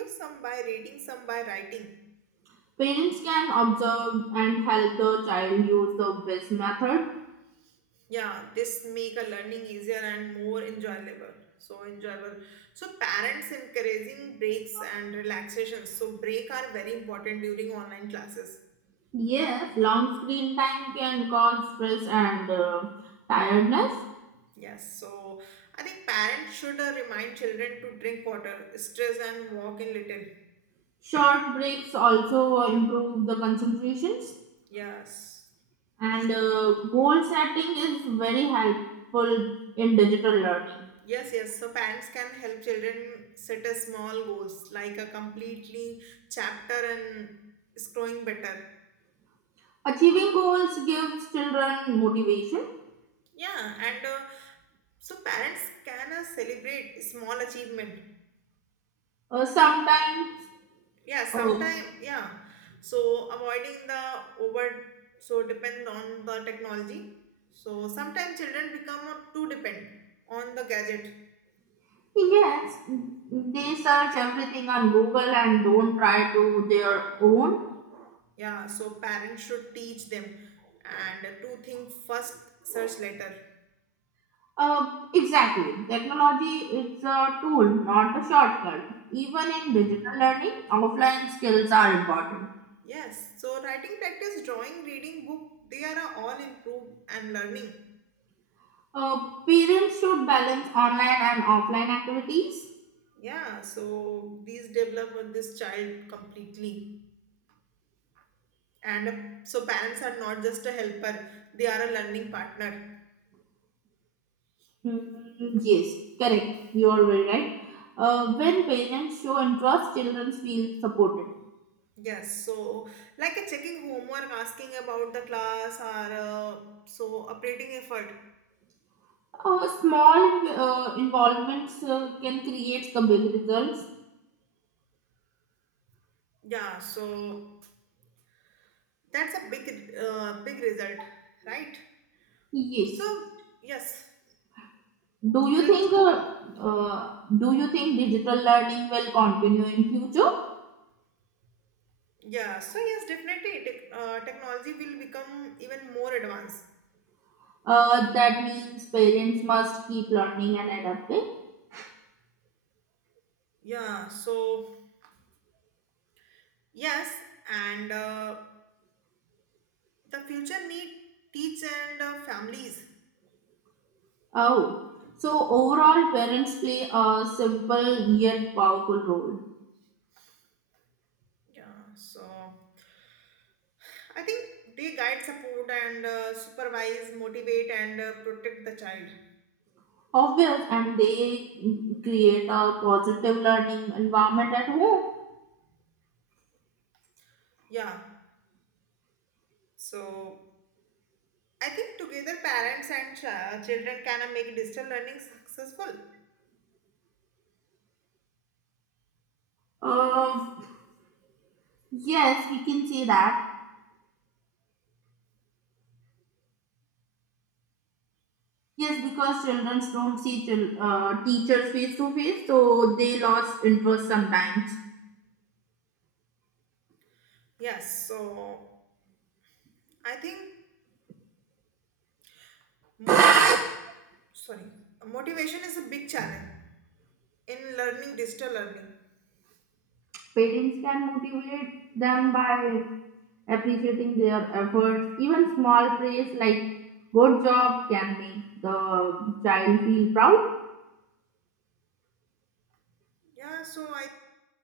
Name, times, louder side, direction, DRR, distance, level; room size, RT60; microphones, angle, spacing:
voice 1, 0.0-2.0 8.1-18.5 24.6-30.3 34.7-35.4 41.0-47.4 47.8-48.7 53.3-54.6 55.0-58.0 61.0-64.9 65.2-67.1 67.6-69.9 70.3-71.1 78.4-80.5 80.8-82.4 82.7-83.4 92.8-97.8 103.2-107.0 108.8-112.9 122.0-128.2 136.4-137.5 139.1-141.2 141.5-141.8 142.9-143.3 143.6-144.1 145.5-145.8 152.2-156.6 163.6-164.8 166.7-167.2 167.4-168.5 170.1-170.9 171.3-172.9 180.2-180.3 181.5-183.3 183.8-189.2 197.7-198.1 199.8-200.4 201.6-206.0 227.6-228.6 230.0-230.5 232.3-232.6 233.0-233.6 234.3-234.7 235.0-236.5 237.5-238.9 253.4-254.1, right 11 dB, 45° right, 5 dB, 2.6 m, -34 dB
voice 2, 2.8-7.0 19.1-22.9 23.3-23.9 31.0-34.2 36.0-38.8 39.1-39.5 39.8-40.7 49.8-52.7 59.3-60.3 61.3-61.6 72.2-77.6 77.9-78.0 82.7-82.9 84.6-84.9 85.1-88.8 89.1-92.5 98.9-99.2 99.5-102.6 114.8-115.9 116.2-116.4 116.7-117.4 117.7-121.3 129.4-133.8 142.5-142.9 144.6-144.7 145.2-150.3 157.7-161.3 161.7-161.9 174.3-174.7 175.2-179.4 190.1-195.1 209.8-210.7 211.9-213.4 218.8-224.6 233.1-233.6 240.4-241.7 242.0-242.9 243.5-246.6 247.1-250.4, right 7 dB, 30° right, 0 dB, 1.8 m, -23 dB
17.0 x 8.0 x 9.5 m, 0.92 s
figure-of-eight pair, 100°, 10 cm